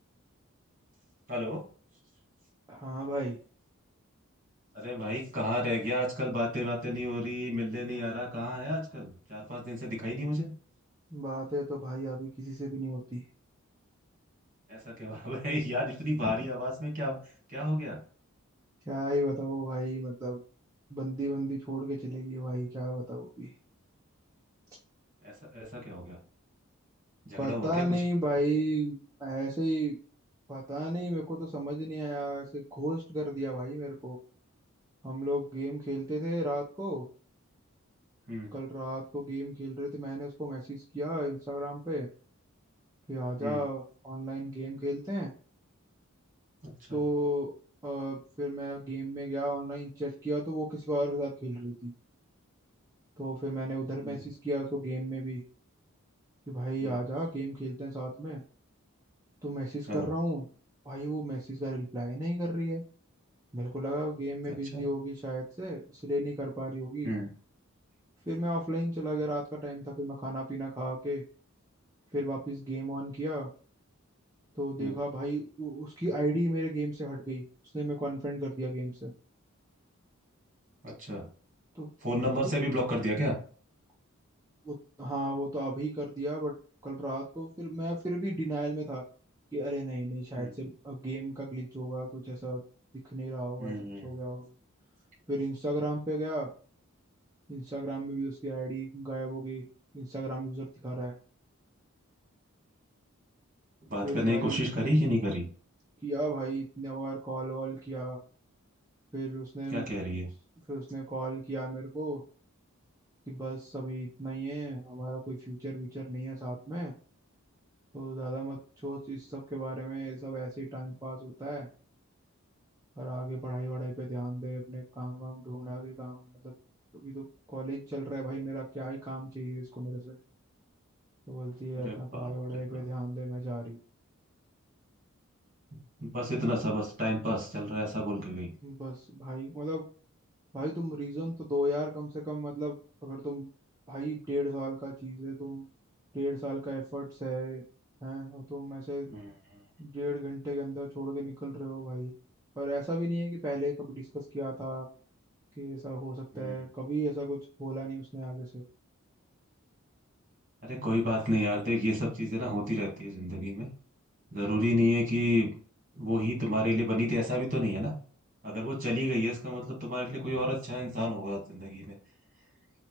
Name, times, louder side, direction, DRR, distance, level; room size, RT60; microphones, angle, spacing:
voice 1, 1.3-1.6 4.7-10.5 14.7-17.2 17.5-18.0 25.2-26.2 27.3-27.8 38.3-38.5 43.4-43.6 46.6-47.0 54.0-54.2 56.8-57.0 59.9-60.1 64.7-64.8 67.0-67.3 74.8-74.9 80.8-81.2 82.0-83.3 90.3-90.5 93.6-94.1 103.9-105.5 109.7-110.2 131.8-132.3 136.0-138.5 149.1-149.3 156.3-156.5 160.7-163.7 164.3-165.5 165.9-167.9 168.4-171.9, left 1 dB, 35° right, -1 dB, 1.4 m, -31 dB
voice 2, 2.7-3.4 11.1-13.2 16.2-16.3 18.9-20.4 20.9-23.5 27.4-30.0 30.5-34.2 35.0-37.1 38.5-42.1 43.1-45.3 46.9-47.5 47.8-51.9 53.2-55.4 56.5-58.4 59.4-60.5 60.8-62.8 63.5-67.1 68.3-71.2 72.1-73.5 74.5-77.5 77.7-79.1 81.7-82.6 84.6-86.6 86.8-89.0 89.5-92.6 93.0-94.4 95.3-96.5 97.5-99.6 99.9-101.2 104.0-104.8 106.0-108.2 109.1-109.9 110.7-112.2 113.3-116.9 117.9-121.7 123.0-126.5 126.9-130.2 131.3-133.8 138.6-139.8 140.5-143.5 143.9-145.6 146.1-147.6 148.0-149.1 149.8-152.1 152.6-154.9 155.6-158.6, right 1 dB, 15° right, -4 dB, 0.5 m, -34 dB
4.3 x 2.1 x 2.8 m, 0.42 s
head